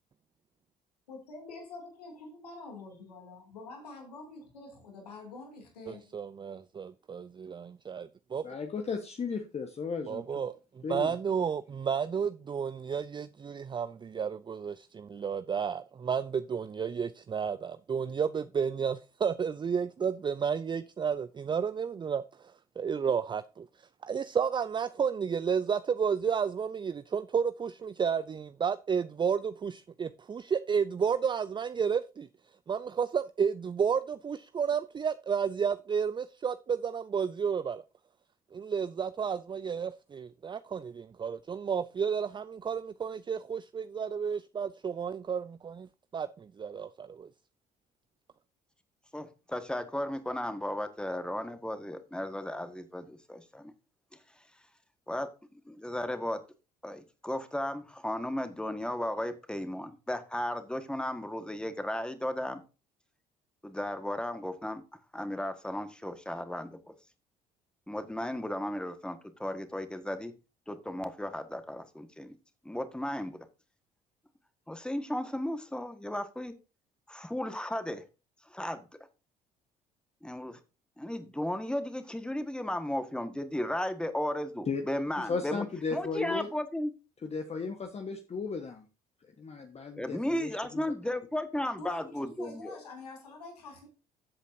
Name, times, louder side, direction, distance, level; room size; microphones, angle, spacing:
voice 1, 1.1-6.1 91.8-93.9, left 3 dB, 80° left, 2.8 m, -46 dB
voice 2, 5.9-8.5 10.1-32.3 32.7-37.8 38.5-47.3, right 6 dB, 25° right, 0.5 m, -32 dB
voice 3, 8.4-10.4 10.8-11.1 84.7-84.8 85.2-86.5 87.2-88.8 89.4-90.8, left 5 dB, 30° left, 1.3 m, -35 dB
voice 4, 49.1-53.7 55.1-55.3 55.7-56.4 56.8-62.6 63.6-64.8 65.1-66.9 67.9-70.3 70.7-72.3 72.6-73.5 74.7-76.5 77.1-78.0 78.5-78.9 80.2-80.6 81.0-85.6 85.9-86.9 90.0-92.8, left 1 dB, 5° left, 1.6 m, -35 dB
13.0 x 8.1 x 2.7 m
figure-of-eight pair, 50°, 20 cm